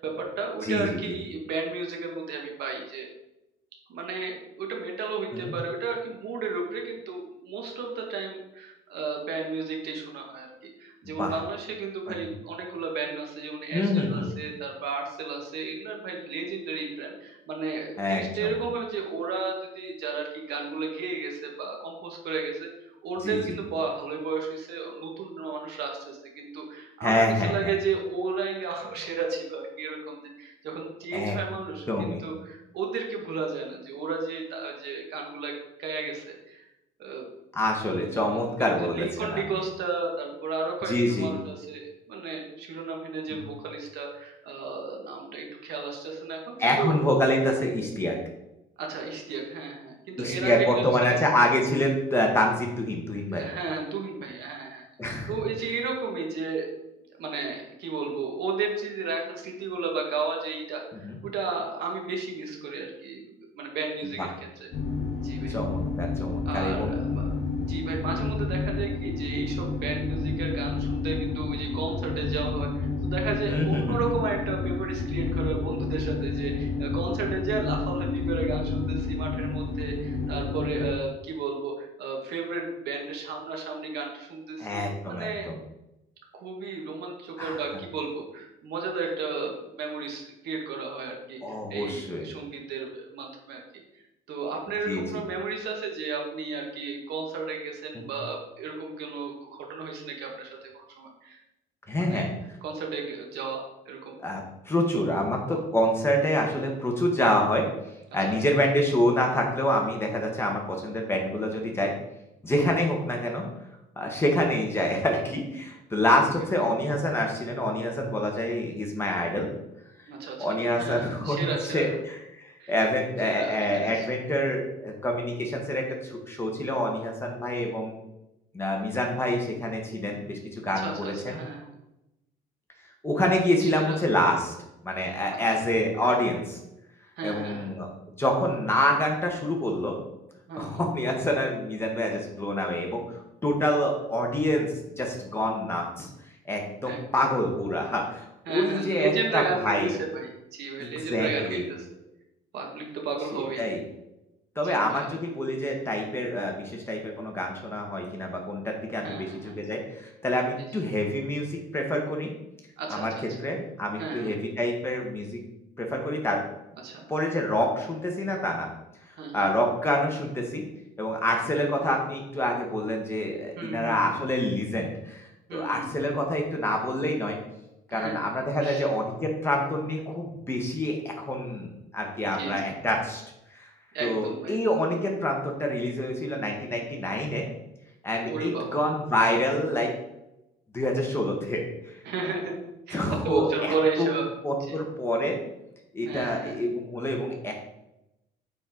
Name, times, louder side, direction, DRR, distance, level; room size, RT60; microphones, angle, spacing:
voice 1, 0.0-3.1 3.9-36.6 37.0-37.3 37.9-38.4 38.8-46.9 48.8-51.2 53.3-54.9 55.3-56.7 57.1-64.3 64.6-64.7 65.2-65.6 66.5-67.2 67.7-85.5 86.3-93.6 93.9-101.4 102.0-102.3 102.6-104.2 116.6-116.7 120.1-121.9 122.6-122.7 123.2-124.1 127.5-127.8 130.7-131.7 133.6-134.0 137.2-137.7 140.5-140.9 146.8-147.3 148.5-151.9 152.5-153.6 154.6-155.1 159.0-159.6 160.5-160.8 162.8-163.2 164.0-164.4 166.8-167.1 169.2-169.5 171.4-171.5 173.6-174.1 175.5-175.9 177.9-178.3 178.6-178.8 182.2-182.7 183.9-184.6 188.2-188.8 192.0-192.6 192.9-194.3 194.7-194.8 196.0-196.6, right 4 dB, 75° right, 1 dB, 2.1 m, -33 dB
voice 2, 0.6-1.0 5.3-5.5 11.2-11.4 12.1-12.2 13.7-14.3 18.0-18.5 23.2-23.4 27.0-27.7 31.1-31.4 31.9-32.2 37.6-39.4 40.9-41.3 46.6-48.2 50.2-53.5 55.0-55.3 60.9-61.2 64.2-64.3 65.5-66.9 73.5-74.0 84.6-85.6 87.4-87.6 91.4-92.2 94.9-95.0 97.9-98.1 101.9-102.3 104.2-107.7 108.1-111.9 112.4-113.4 114.0-119.5 120.4-121.4 121.6-128.0 128.5-131.4 133.0-134.5 134.8-136.6 137.2-137.9 138.2-140.0 140.6-143.0 143.4-146.1 146.5-149.9 150.8-151.7 153.3-153.8 154.6-162.3 162.9-163.1 163.4-165.4 165.8-166.4 167.1-168.7 169.3-170.6 171.0-177.4 177.9-183.2 183.5-183.7 184.0-187.4 188.0-189.9 190.7-192.0 192.9-194.1 194.4-195.4 195.9-197.5, left 1 dB, 15° left, 1 dB, 1.8 m, -27 dB
sound 1, 64.7-80.9, left 4 dB, 70° left, 2.6 m, -30 dB
8.8 x 4.7 x 4.6 m, 0.88 s
cardioid pair, 110°, 17 cm